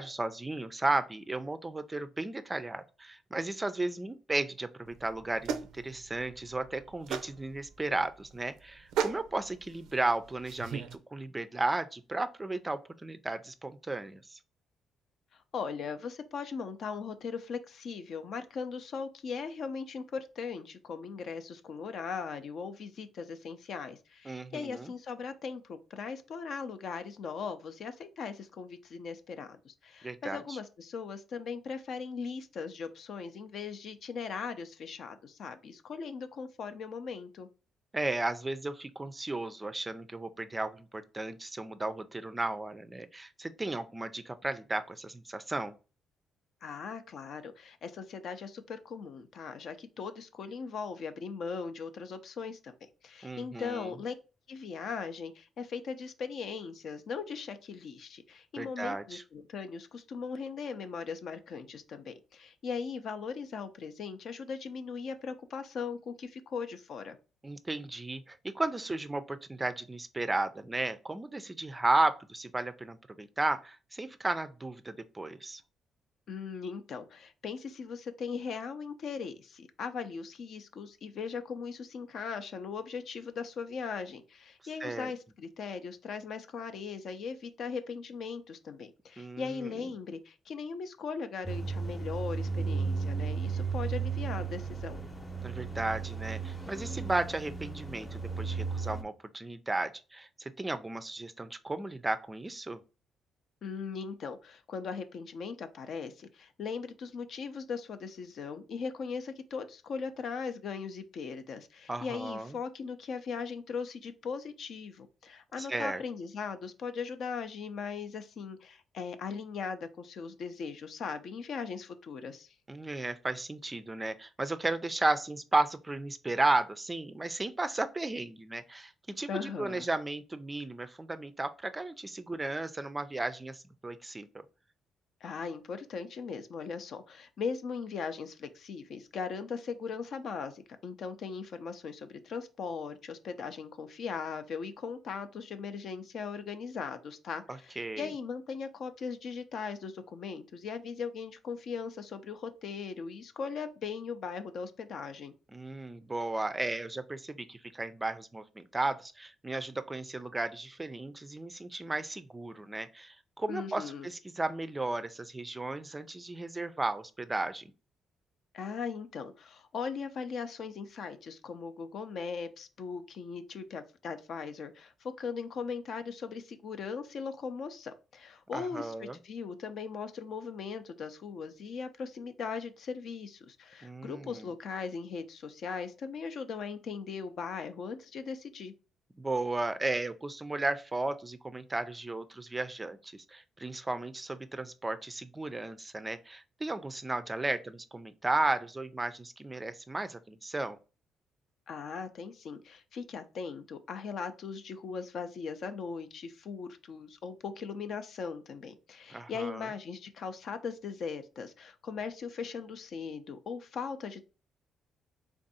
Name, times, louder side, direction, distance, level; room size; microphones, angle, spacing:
voice 1, 0.0-14.4 24.3-24.9 30.0-30.6 37.9-45.7 53.2-53.9 58.6-59.2 67.4-75.6 84.8-85.1 89.2-89.9 95.4-102.8 111.9-112.6 115.6-116.0 122.7-134.5 147.5-148.1 155.5-167.7 178.5-179.2 183.8-184.5 189.2-200.8 209.1-209.7, right 2 dB, 15° right, 0.4 m, -34 dB
sound 1, 4.9-11.0, right 8 dB, 85° right, 0.4 m, -38 dB
voice 2, 15.5-37.5 46.6-52.7 53.0-54.1 54.5-67.2 76.3-95.0 103.6-122.5 129.3-129.9 135.2-155.3 163.5-164.1 168.5-188.7 201.7-214.2, left 5 dB, 65° left, 0.5 m, -39 dB
sound 2, 91.4-99.0, right 5 dB, 15° left, 0.7 m, -35 dB
3.5 x 2.6 x 4.0 m
cardioid pair, 90°, 0 cm